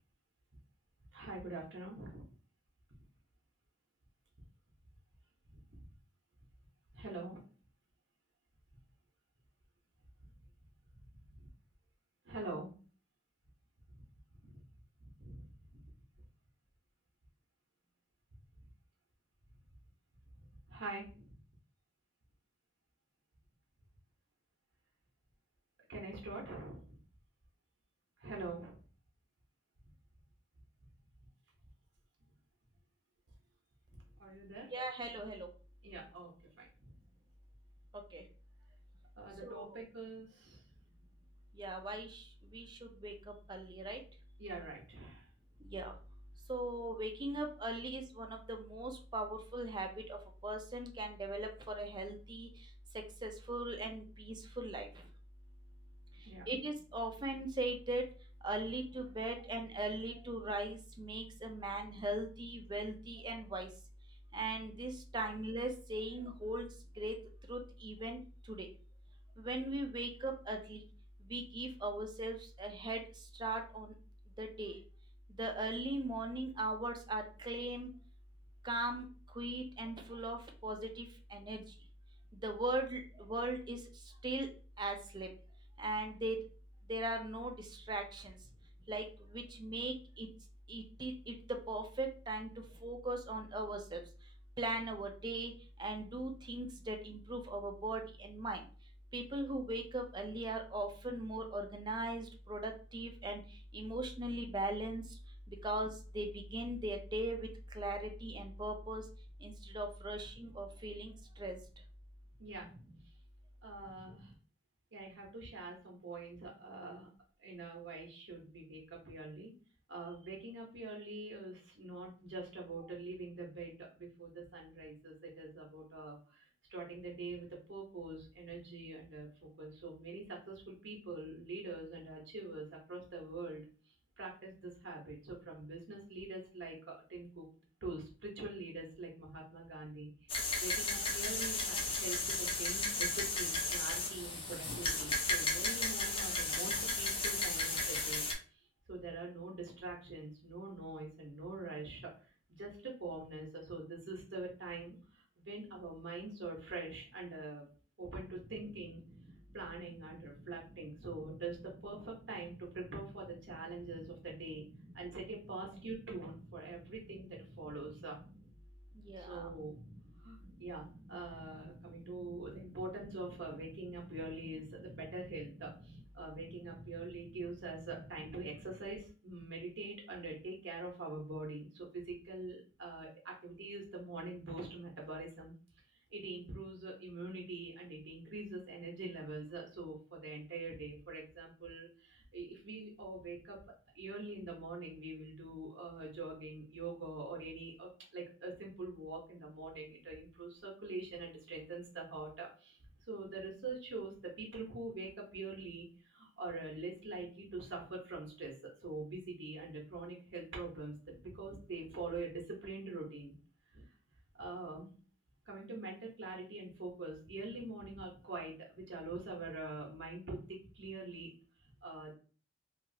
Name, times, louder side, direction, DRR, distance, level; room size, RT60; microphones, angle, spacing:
voice 1, 1.1-2.2 5.5-5.6 6.9-7.4 10.9-11.0 11.4-11.5 12.2-12.7 14.4-14.6 15.2-15.8 20.7-21.3 25.9-27.0 28.2-28.8 34.2-34.7 35.8-36.3 36.6-36.7 39.2-40.6 44.4-45.3 56.2-56.4 112.4-112.7 113.6-114.3 114.9-117.1 117.4-119.5 119.9-133.6 134.2-137.5 137.8-140.3 140.6-148.2 148.9-152.1 152.6-157.7 158.0-159.0 159.5-164.6 164.9-168.2 169.2-169.8 170.2-185.5 186.1-202.8 203.1-213.4 213.7-213.9 214.3-214.9 215.5-221.3 221.8-222.1, right 3 dB, 85° right, -1 dB, 0.8 m, -45 dB
voice 2, 34.7-35.5 37.9-38.3 39.4-39.8 41.5-44.0 45.6-46.2 46.5-55.1 56.1-63.7 64.1-66.7 66.9-67.2 67.4-68.7 69.4-70.8 71.2-73.9 74.4-74.8 75.4-77.9 78.6-81.8 82.3-84.5 84.8-85.3 85.8-86.5 86.8-88.4 88.9-90.3 90.7-98.7 99.1-109.1 109.4-111.6 113.9-114.3 160.2-160.5 163.8-164.2 166.7-166.9 167.7-168.1 168.9-170.1 170.4-172.8 174.8-175.0 176.4-177.8, right 1 dB, 25° right, 5 dB, 0.4 m, -40 dB
sound 1, 140.3-148.3, left 2 dB, 30° left, 0.5 m, -35 dB
2.9 x 2.4 x 2.6 m, 0.37 s
head